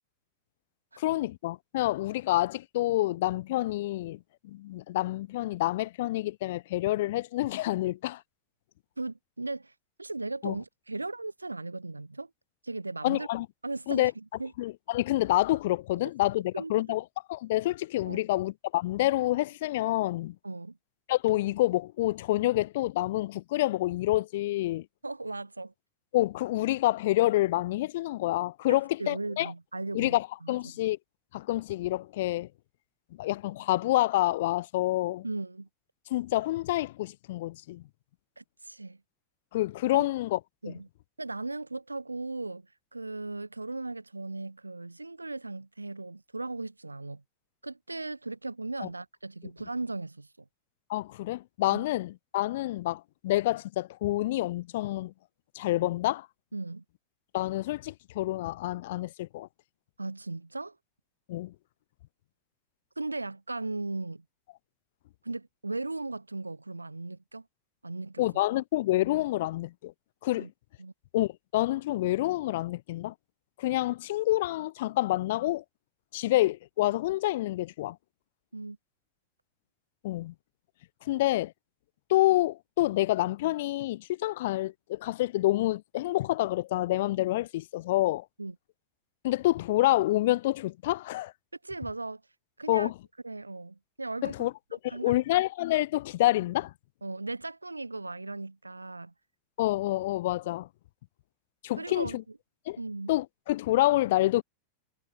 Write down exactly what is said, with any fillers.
그러니까. 그냥 우리가 아직도 남편이, 남편이 남의 편이기 때문에 배려를 해주는 게 아닐까? 그 근데 사실 내가 또 어. 엄청 배려를 하는 스타일은 아니거든 남편. 되게 내 아니, 맘대로 아니, 하는 근데, 아니, 스타일이지. 그- 아니, 근데 나도 그렇거든? 나도 내가 그런다고 생각하는데, 솔직히 우리가, 우리가 맘대로 했으면, 어. 야, 너 이거 먹고 저녁에 또 남은 국 끓여 먹어, 이러지. 어, 맞아. 어, 그, 우리가 배려를 많이 해주는 거야. 그렇기 그치, 때문에, 우리가 알게 우리가 모르게. 가끔씩, 가끔씩 이렇게, 약간 과부하가 와서, 음, 진짜 혼자 있고 싶은 거지. 그치. 그, 그런 거 같아. 근데 나는 그렇다고 그 결혼하기 전에 그 싱글 상태로 돌아가고 싶진 않아. 그때 돌이켜보면 어. 나 그때 되게 불안정했었어. 아, 그래? 나는, 나는 막 내가 진짜 돈이 엄청 잘 번다? 음. 나는 솔직히 결혼 아- 안, 안 했을 것 같아. 아, 진짜? 어. 근데 약간 근데 외로움 같은 거 그러면 안 느껴? 안 어, 느꼈어? 나는 좀 외로움을 안 느껴. 그, 어, 나는 좀 외로움을 안 느낀다? 그냥 친구랑 잠깐 만나고 집에 와서 혼자 있는 게 좋아. 음. 어. 근데 또, 또 내가 남편이 출장 갈, 갔을 때 너무 행복하다 그랬잖아. 내 맘대로 할 수 있어서. 음. 근데 또 돌아오면 또 좋다? 그치, 맞아. 그냥 어. 그래, 어. 그냥 그 얼굴 돌아올 보면 날만을 또 기다린다? 어, 내 짝꿍이고 막 이러니까. 어, 어, 어, 맞아. 좋긴 그리고 좋은데 음. 또 그 돌아올 날도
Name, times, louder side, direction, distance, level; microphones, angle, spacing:
voice 1, 1.0-8.2 10.4-10.6 13.0-13.5 13.9-14.1 14.6-20.4 21.1-24.9 26.1-29.5 29.9-31.0 31.3-32.5 33.2-35.2 36.1-37.8 39.5-40.4 40.7-40.8 48.8-48.9 50.9-55.1 55.5-56.3 57.3-59.5 61.3-61.5 68.2-69.9 70.2-70.5 71.1-73.1 73.6-75.6 76.1-78.0 80.0-80.3 81.0-81.5 82.1-88.3 89.2-91.3 92.7-92.9 94.2-94.5 94.8-96.7 99.6-100.7 101.6-102.2 102.7-102.8 103.1-104.4, left 16 dB, 55° left, 0.4 m, -28 dB
voice 2, 9.0-9.7 10.0-12.3 12.6-13.3 13.6-14.5 16.5-16.8 18.1-18.2 20.4-20.8 25.0-25.7 28.7-30.5 35.2-35.7 38.4-39.0 39.9-40.1 40.6-40.9 41.2-42.7 42.9-47.2 47.6-50.5 51.7-51.8 56.5-56.8 60.0-60.8 63.0-64.2 65.2-67.5 67.8-68.2 70.4-70.5 70.8-70.9 78.5-78.8 88.4-88.6 91.6-92.2 92.6-92.9 93.2-94.4 94.7-95.2 97.0-99.1 101.8-102.2 102.8-103.1, right 2 dB, 80° right, 1.7 m, -37 dB
figure-of-eight pair, 90°, 0 cm